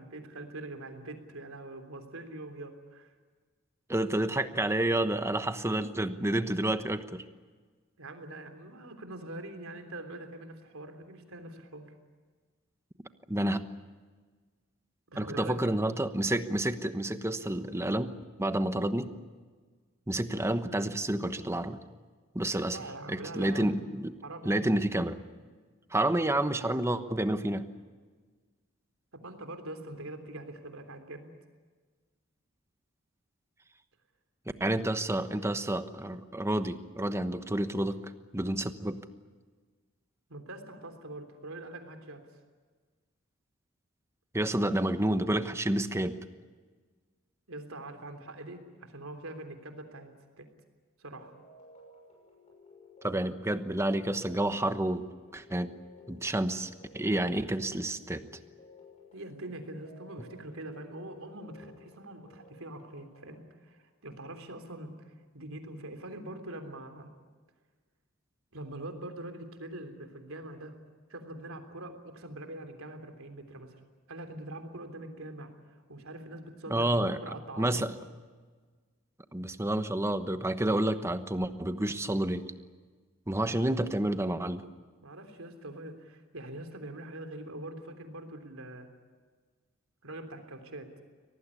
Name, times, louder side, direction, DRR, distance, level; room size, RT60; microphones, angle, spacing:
voice 1, 0.0-3.1 8.0-11.9 15.1-15.5 22.7-23.8 24.2-24.7 29.1-31.3 40.3-42.2 47.5-50.5 51.0-51.3 59.1-64.9 65.3-67.1 68.5-70.7 71.1-73.8 74.1-75.5 75.9-77.8 83.4-83.6 85.0-88.9 90.0-90.9, right 1 dB, 80° right, 6 dB, 3.4 m, -43 dB
voice 2, 3.9-7.2 13.3-13.6 15.2-18.1 18.4-19.1 20.1-21.8 22.3-22.8 23.1-24.1 24.4-25.2 25.9-27.6 34.6-38.0 38.3-39.0 44.3-46.2 53.0-55.1 55.3-55.7 56.1-58.2 76.7-77.2 77.6-78.0 79.3-82.4 83.3-84.7, right 1 dB, 15° right, 10 dB, 1.1 m, -29 dB
sound 1, 51.1-63.7, left 2 dB, 35° left, 6.6 m, -56 dB
24.0 x 19.0 x 9.8 m, 1.5 s
head